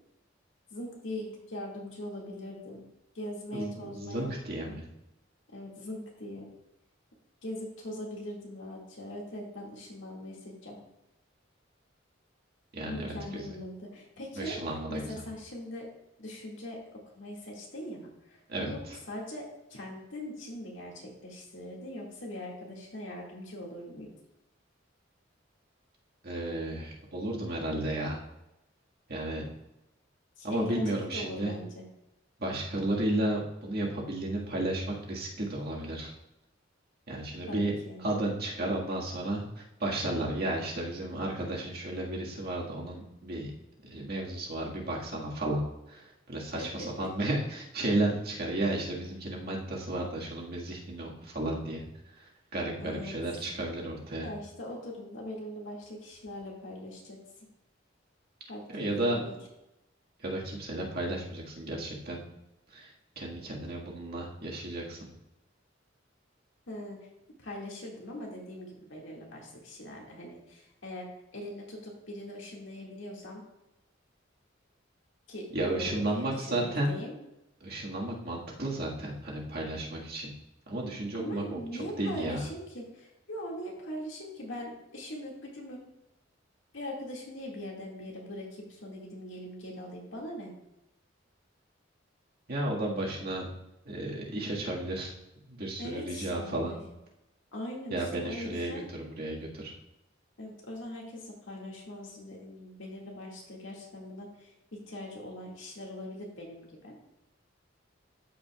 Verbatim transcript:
Zınk diye gidip yardımcı olabilirdim. Gezmeye, Z- tozmaya. Zınk diye mi? Evet, zınk diye. Gezip tozabilirdim rahatça. Evet, evet, ben ışınlanmayı seçeceğim. Yani Ama evet, kendi güzel. evimde. Peki Işınlanma da mesela güzel. sen şimdi düşünce okumayı seçtin ya. Bunu Evet. sadece kendin için mi gerçekleştirirdin yoksa bir arkadaşına yardımcı olur muydun? Ee, olurdum herhalde ya. Yani ama bilmiyorum Eğlenceli de olur şimdi. bence. Başkalarıyla bunu yapabildiğini paylaşmak riskli de olabilir. Yani şimdi Tabii bir ki. adın çıkar, ondan sonra başlarlar. Ya işte bizim arkadaşın şöyle birisi vardı, onun bir e, mevzusu var, bir baksana falan. Böyle saçma sapan bir şeyler çıkar. Ya işte bizimkinin manitası var da şunun bir zihnini oku falan diye. Garip garip şeyler Evet. çıkabilir ortaya. Ya işte o durumda belirli başlı kişilerle paylaşacaksın. Ya, ya Herkesle da değil. ya da kimseyle paylaşmayacaksın gerçekten. Kendi kendine bununla yaşayacaksın. Hı, paylaşırdım ama dediğim gibi belirli başlı kişilerle. Hani eğer elini tutup birini ışınlayabiliyorsam ki Ya e, ışınlanmak zaten erişebildiğim. ışınlanmak mantıklı zaten, hani paylaşmak için. Ama düşünce Ama okumak o niye çok değil ya. paylaşayım ki? Yo, niye paylaşayım ki? Ben işim yok, gücüm yok. Bir arkadaşım niye bir yerden bir yere bırakayım sonra gideyim gelim geri alayım? Bana ne? Ya o da başına e, iş açabilir. Bir sürü Evet rica falan. işte. Aynen Ya işte beni o şuraya yüzden. götür, buraya götür. Evet, o yüzden herkesle paylaşmazdım dediğim gibi. Belirli başlı gerçekten buna ihtiyacı olan kişiler olabilir benim gibi.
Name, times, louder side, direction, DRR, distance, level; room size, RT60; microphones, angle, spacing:
voice 1, 0.7-2.8 3.1-4.3 5.5-6.5 7.4-10.8 12.9-14.6 14.9-15.9 16.2-18.0 18.3-18.8 19.1-24.1 30.4-31.8 37.5-38.0 46.6-47.1 52.8-53.1 54.2-57.2 58.5-59.3 66.7-67.0 67.4-73.4 75.3-77.1 81.1-85.8 86.7-90.5 95.8-96.8 97.5-98.8 100.4-106.9, left 1 dB, 75° left, -2 dB, 2.0 m, -41 dB
voice 2, 3.5-4.8 12.7-13.5 14.3-15.2 18.5-19.0 26.2-28.2 29.1-29.4 30.4-31.5 32.4-36.1 37.1-37.7 38.0-43.5 43.8-45.6 45.9-51.8 52.2-54.3 58.7-59.2 60.2-62.2 62.7-65.0 75.5-77.0 77.6-80.3 80.7-81.6 82.0-82.4 92.5-93.4 93.8-95.1 95.4-96.7 97.9-99.7, right 1 dB, 55° right, -2 dB, 1.7 m, -33 dB
13.5 x 5.0 x 2.3 m, 0.90 s
head